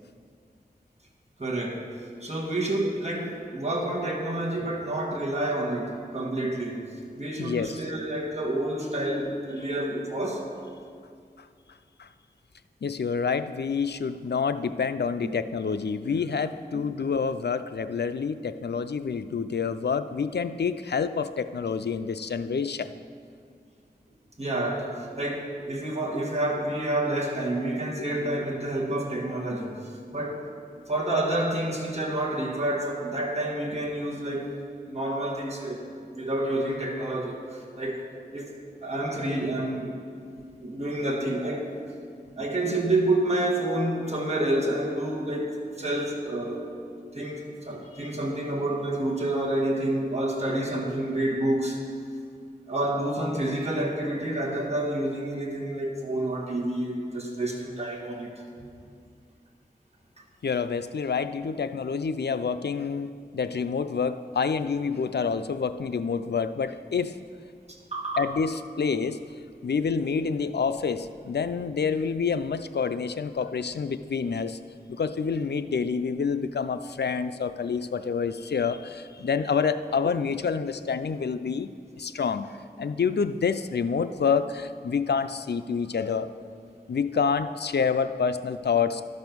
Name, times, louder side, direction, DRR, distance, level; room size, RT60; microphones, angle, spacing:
voice 1, 1.4-1.9 2.2-6.8 7.2-10.4 15.2-15.3 24.4-29.8 30.1-30.4 30.9-34.5 34.8-35.9 36.1-38.0 38.3-38.5 38.8-39.9 40.6-41.7 42.4-46.7 47.1-51.8 52.7-58.7 67.9-68.3, right 1 dB, 40° right, -2 dB, 1.7 m, -29 dB
voice 2, 7.4-7.9 11.4-11.5 12.0-12.1 12.8-22.9 60.4-67.2 68.2-69.2 69.6-74.6 74.9-81.7 82.0-86.3 86.9-89.0, left 5 dB, 80° left, 11 dB, 0.4 m, -28 dB
12.0 x 5.3 x 6.0 m, 2.2 s
wide cardioid pair, 50°, 17 cm